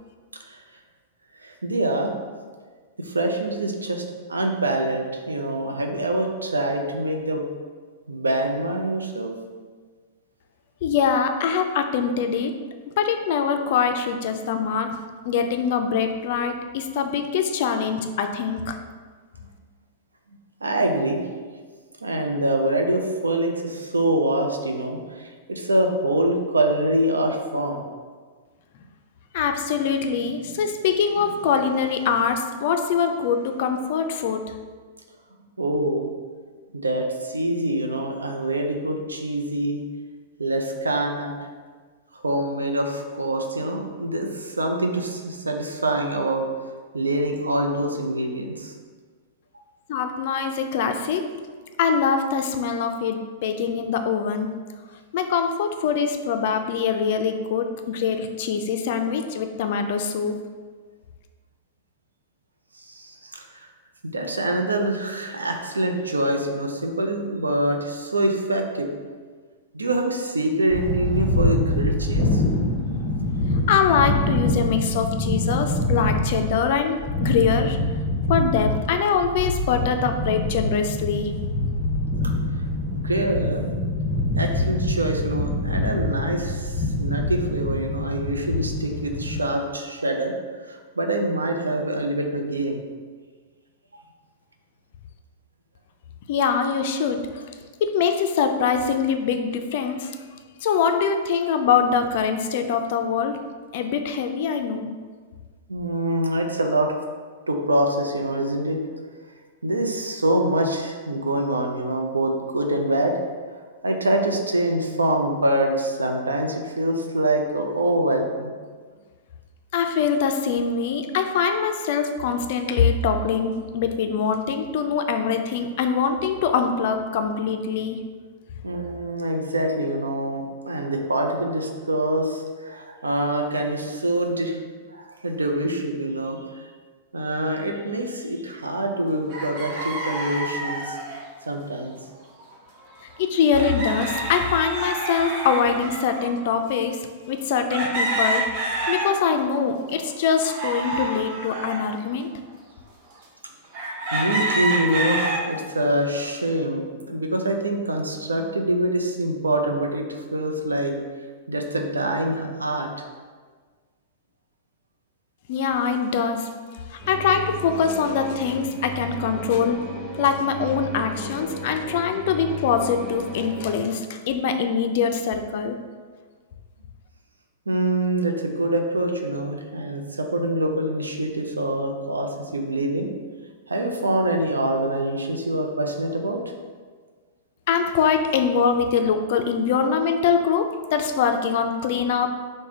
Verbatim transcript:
They are. The freshness is just unparalleled. You know, have you ever tried to make the Banma yourself? Yeah, I have attempted it, but it never quite reaches the mark. Getting the bread right is the biggest challenge, I think. I agree. And the variety of fillings is so vast, you know. It's a whole culinary art form. Absolutely. So, speaking of culinary arts, what's your go to comfort food? Oh, that's easy, you know. A really good cheesy lascanned, homemade, of course, you know. There's something to s- satisfying about layering all those ingredients. Satna is a classic. I love the smell of it baking in the oven. My comfort food is probably a really good grilled cheesy sandwich with tomato soup. That's another excellent choice, you know. Simple but so effective. Do you have a secret ingredient for your grilled cheese? I like to use a mix of cheeses like cheddar and Gruyere for depth, and I always butter the bread generously. Gruyere, excellent choice, you know. Add a nice nutty flavor, you know. I usually stick with sharp cheddar, but I might have to elevate the game. Yeah, you should. It makes a surprisingly big difference. So, what do you think about the current state of the world? A bit heavy, I know. Mm, it's a lot of to process, you know, isn't it? There's so much going on, you know, both good and bad. I try to stay informed, but sometimes it feels like uh, overwhelming. I feel the same way. I find myself constantly toggling between wanting to know everything and wanting to unplug completely. Mm, exactly, you know, and the political discourse uh, can be so di- divisive, you know. Uh, it makes it hard to build productive conversations sometimes. It really does. I find myself avoiding certain topics with certain people because I know it's just going to lead to an argument. Me too, you know, it's a shame because I think constructive debate is important, but it feels like that's the dying art. Yeah, it does. I try to focus on the things I can control, like my own actions, and trying to be positive influence in my immediate circle. Hmm, that's a good approach, you know, and supporting local initiatives or causes you believe in. Have you found any organizations you are passionate about? I'm quite involved with a local environmental group that's working on cleanup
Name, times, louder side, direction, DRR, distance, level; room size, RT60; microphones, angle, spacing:
voice 1, 1.4-2.1 3.0-4.0 4.3-7.5 8.1-9.3 20.6-21.2 22.0-27.8 35.6-36.1 36.7-39.8 40.4-41.3 42.1-46.5 46.9-48.7 62.7-63.7 64.0-68.9 69.7-72.4 82.2-82.3 83.0-83.7 84.4-90.3 90.6-92.8 105.7-106.9 107.5-108.8 109.6-113.2 113.8-118.5 128.6-134.6 134.9-136.7 137.1-141.0 141.5-142.0 154.1-161.0 161.5-162.9 177.7-183.1 183.7-186.4, right 1 dB, 85° right, 3 dB, 0.4 m, -25 dB
voice 2, 10.8-12.5 13.0-15.0 15.2-18.8 29.3-34.4 49.9-51.3 51.8-54.5 55.1-60.3 73.7-77.8 78.3-81.3 96.3-97.5 97.8-100.2 100.6-103.4 103.7-104.9 119.7-128.0 143.2-147.0 147.3-148.4 148.9-152.3 165.5-166.5 166.7-169.8 170.2-175.8 187.7-192.3, left 6 dB, 55° left, 6 dB, 0.3 m, -23 dB
sound 1, 70.7-89.4, left 1 dB, 15° left, 0.7 m, -25 dB
sound 2, 139.3-141.2 142.4-142.5 142.8-142.9 143.5-146.3 146.9-147.0 147.7-149.4 149.9-151.8 152.5-152.6 153.7-155.5 156.0-156.4, right 1 dB, 50° right, 0.7 m, -27 dB
sound 3, 167.0-173.7, left 1 dB, 10° right, 1.1 m, -34 dB
3.3 x 2.1 x 3.8 m, 1.5 s
figure-of-eight pair, 105°, 0 cm